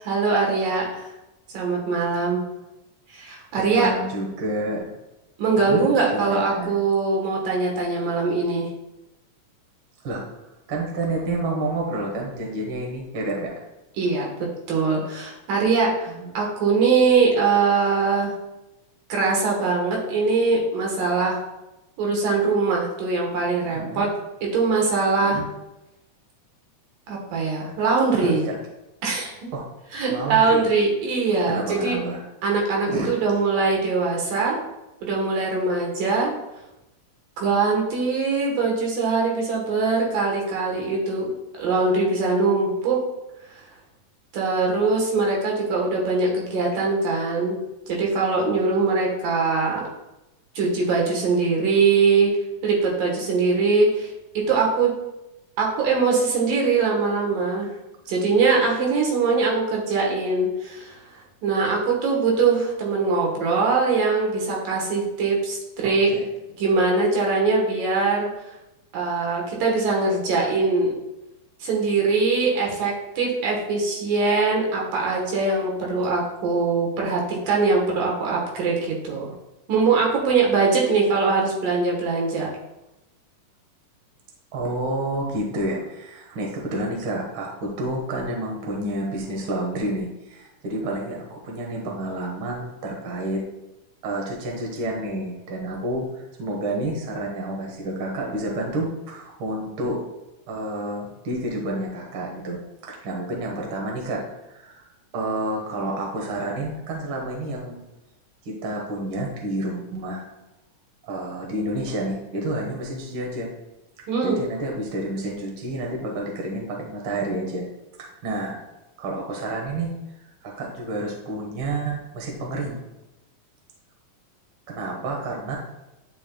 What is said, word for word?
Halo Arya, selamat malam. Arya, Malam juga. mengganggu nggak kalau aku mau tanya-tanya malam ini? Lah, kan kita niatnya mau mau ngobrol kan janjinya ini, ya kan Kak? Iya, betul. Arya, aku nih eh, kerasa banget ini masalah urusan rumah tuh yang paling repot Mm-mm. itu masalah Mm-mm. apa ya? Apa tuh Laundry. Kak? Oh, laundry. Laundry, iya. Kenapa Jadi kenapa? anak-anak itu udah mulai dewasa, udah mulai remaja. Ganti baju sehari bisa berkali-kali itu. Laundry bisa numpuk. Terus mereka juga udah banyak kegiatan kan. Jadi kalau nyuruh mereka cuci baju sendiri, lipat baju sendiri, itu aku aku emosi sendiri lama-lama. Jadinya akhirnya semuanya aku kerjain. Nah, aku tuh butuh temen ngobrol yang bisa kasih tips, trik, Oke. gimana caranya biar uh, kita bisa ngerjain sendiri, efektif, efisien, apa aja yang perlu aku perhatikan, yang perlu aku upgrade gitu. Mumpung aku punya budget nih kalau harus belanja-belanja. Oh, gitu ya. Nih, kebetulan nih Kak, aku tuh kan emang punya bisnis laundry nih. Jadi paling nggak aku punya nih pengalaman terkait eh, cucian-cucian nih. Dan aku semoga nih sarannya aku kasih ke Kakak bisa bantu untuk eh, di kehidupannya Kakak gitu. Nah, mungkin yang pertama nih Kak, eh, kalau aku saranin kan selama ini yang kita punya di rumah eh, di Indonesia nih itu hanya mesin cuci aja. Jadi Hmm, nanti habis dari mesin cuci nanti bakal dikeringin pakai matahari aja. Nah, kalau aku saranin nih, kakak juga harus punya mesin pengering. Kenapa? Karena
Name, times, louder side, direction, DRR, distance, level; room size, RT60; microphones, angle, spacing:
voice 1, 0.0-1.1 1.5-2.4 3.1-3.9 5.4-8.7 14.0-14.3 14.7-18.3 19.1-21.4 22.0-24.1 24.4-25.4 27.1-28.5 29.0-29.3 29.9-32.0 32.4-34.6 35.0-36.3 37.4-41.3 41.6-43.0 44.3-47.6 47.9-49.8 50.6-52.3 52.6-54.9 55.6-57.7 58.1-61.0 61.4-66.1 66.6-68.3 68.9-70.9 71.6-79.3 79.7-82.5 114.1-114.4, right 4 dB, 90° right, -1 dB, 3.0 m, -22 dB
voice 2, 3.6-4.8 5.6-6.7 10.0-10.2 10.7-13.5 16.1-16.3 23.7-24.0 25.2-25.5 28.2-28.6 29.5-29.6 30.1-30.7 31.5-32.3 32.9-33.1 65.8-66.2 84.5-93.4 94.0-100.0 100.5-104.9 105.1-107.8 108.5-110.2 111.0-113.5 114.2-117.7 118.0-118.6 119.0-119.9 120.4-122.8 124.7-125.6, right 1 dB, 50° right, -1 dB, 1.7 m, -29 dB
9.5 x 5.4 x 2.3 m, 0.94 s
omnidirectional pair, 3.8 m